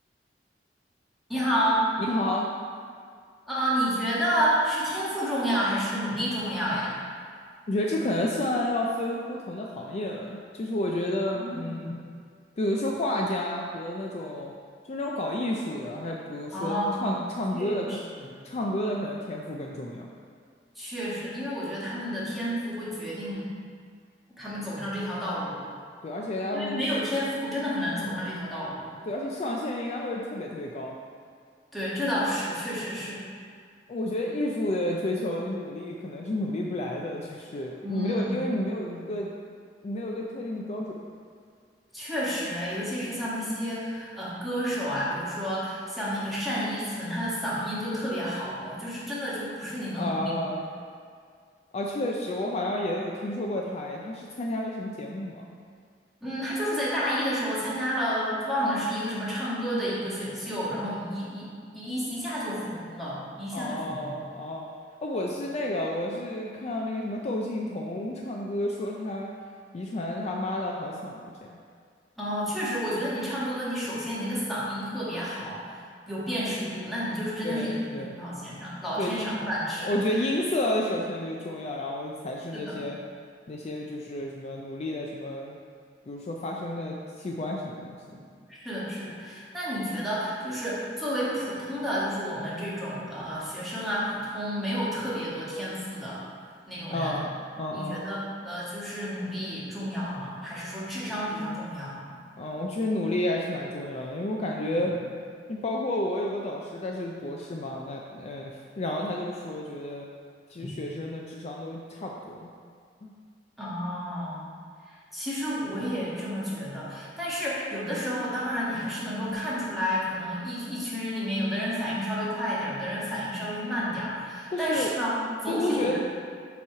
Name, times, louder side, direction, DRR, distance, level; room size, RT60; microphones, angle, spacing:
voice 1, 1.3-1.9 3.5-6.9 11.1-11.9 16.5-17.2 17.5-18.3 20.7-23.4 24.4-25.6 26.5-28.8 31.7-33.2 37.8-38.4 41.9-50.3 56.2-61.5 61.7-64.1 72.2-75.6 76.1-80.2 82.5-82.8 88.5-96.2 96.7-97.2 97.7-102.2 104.8-104.9 110.6-110.7 113.6-114.4 115.1-125.1 125.4-126.0, equal, ahead, -9 dB, 1.5 m, -30 dB
voice 2, 2.1-2.5 7.7-12.0 12.6-14.5 14.9-18.0 18.4-20.1 26.0-26.9 29.1-31.0 33.9-39.3 39.8-41.0 50.0-50.6 51.7-55.5 63.5-64.7 65.0-69.3 69.7-71.6 77.4-78.2 79.0-79.2 79.8-83.0 83.5-85.6 86.1-88.0 96.9-97.3 97.6-98.0 102.4-104.9 105.5-110.1 110.5-112.5 113.0-113.1 124.5-124.9 125.5-126.0, left 1 dB, 40° left, -1 dB, 0.4 m, -31 dB
7.0 x 3.0 x 4.7 m, 2.1 s
head